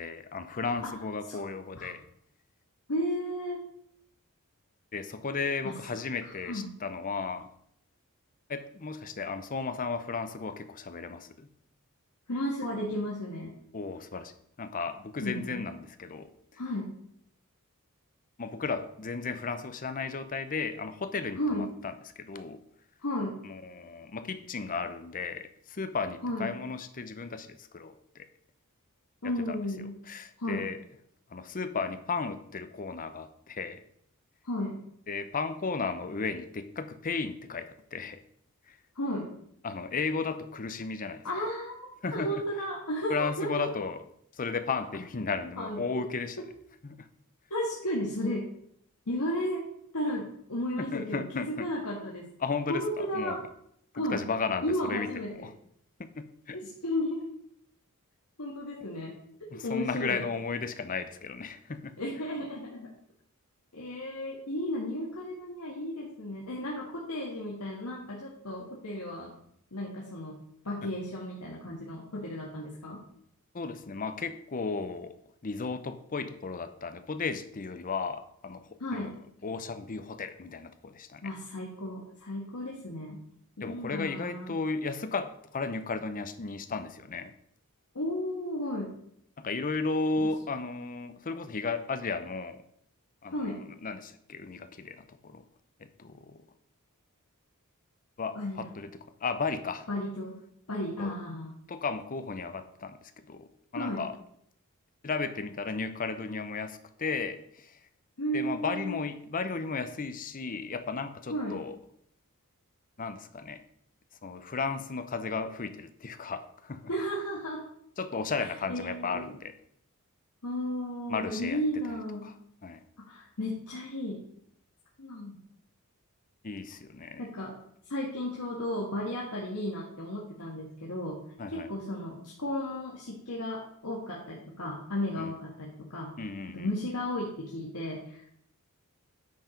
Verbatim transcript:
えー、あのフランス語が公用語で、へでそこで僕初めて知ったのは、えもしかしてあの相馬さんはフランス語は結構喋れます？フランスはできますね。おお素晴らしい。なんか僕全然なんですけど、はい、まあ、僕ら全然フランス語知らない状態であのホテルに泊まったんですけど、はい、あのまあ、キッチンがあるんでスーパーに行って買い物して自分たちで作ろうってやってたんですよ。はい、であのスーパーにパン売ってるコーナーがあって、はい、でパンコーナーの上にでっかくペインって書いてあって、はい、あの英語だと苦しみじゃないですか。あー、本当だ。フランス語だとそれでパンって意味になるんで、もう大受けでしたね。確かにそれ言われたら思いましたけど気づかなかったです。あ、本当ですか。もう僕たちバカなんでそれ見ても確かに本当ですね。そんなぐらいの思い出しかないですけどね。えー、いいな、ニューカレドニアいいですね。え、なんかコテージみたいな、なんかちょっとホテルはなんかそのバケーションみたいな感じのホテルだったんですか？そうですね、まあ結構リゾートっぽいところだったんで、コテージっていうよりはあの、はい、オーシャンビューホテルみたいなところでしたね。あ、最高、最高ですね。でもこれが意外と安かったからニューカレドニアにしたんですよね。おお、はい。なんかいろいろあのそれこそ東アジアのあの、はい、何でしたっけ、海が綺麗なところ、えっとはパッと出てこない。あ、バリか。バリとバリとかも候補に上がってたんですけど、まあ、なんか、はい、調べてみたらニューカレドニアも安くて、で、まあ、バリもバリよりも安いし、やっぱなんかちょっと、はい、なんですかね、そのフランスの風が吹いてるっていうかちょっとおしゃれな感じもやっぱあるんで、えー、マルシェやってたりとか、はい、あ、めっちゃいい。そうなの。いいっすよね。なんか最近ちょうどバリあたりいいなって思ってたんですけど、はいはい、結構その気候の湿気が多かったりとか雨が多かったりとか、うんうんうん、虫が多いって聞いて、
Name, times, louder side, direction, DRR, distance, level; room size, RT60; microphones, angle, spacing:
voice 1, 0.0-2.0 4.9-7.5 8.5-11.5 13.7-14.3 14.6-16.6 18.4-22.6 23.4-28.3 29.2-29.6 30.1-30.8 31.3-33.8 35.1-38.2 38.7-38.8 39.6-41.2 42.0-42.4 43.1-44.0 44.3-46.4 46.8-47.1 50.8-51.7 52.4-53.4 53.9-55.5 56.2-56.6 59.5-61.9 73.5-75.2 75.4-81.2 83.6-87.3 89.4-92.6 93.2-95.4 95.8-96.4 98.2-98.9 99.2-99.9 101.0-101.1 101.7-103.0 103.3-104.1 105.0-107.8 108.3-111.8 113.0-113.6 114.2-116.8 118.0-119.5 121.1-121.6 122.2-122.3 122.6-122.8 126.4-127.2 131.4-131.7 135.2-135.3 136.2-136.7, left 4 dB, 40° left, 11 dB, 0.6 m, -34 dB
voice 2, 2.9-3.6 5.6-5.7 6.2-6.7 12.3-13.5 15.2-15.6 16.6-16.9 21.4-21.7 23.0-23.4 26.2-26.5 29.2-30.0 30.4-30.7 34.4-34.8 38.9-39.3 41.2-41.7 42.1-43.7 45.6-46.0 47.5-48.5 49.1-49.6 49.9-52.3 52.7-53.4 53.9-54.2 54.6-55.5 56.5-57.3 58.4-59.1 59.6-60.2 62.0-62.9 63.7-69.3 69.7-70.4 70.6-73.0 78.8-79.1 81.2-83.2 83.6-84.6 87.9-88.9 90.2-90.3 93.3-93.6 98.3-98.7 99.9-100.4 100.7-101.6 103.7-104.0 108.2-109.0 111.3-111.6 116.9-117.6 118.4-119.3 120.4-122.3 123.0-124.2 125.0-125.3 127.2-127.5 127.9-131.2 131.5-136.1 136.5-138.3, left 1 dB, 90° left, -3 dB, 1.6 m, -34 dB
9.5 x 4.6 x 5.1 m, 0.69 s
head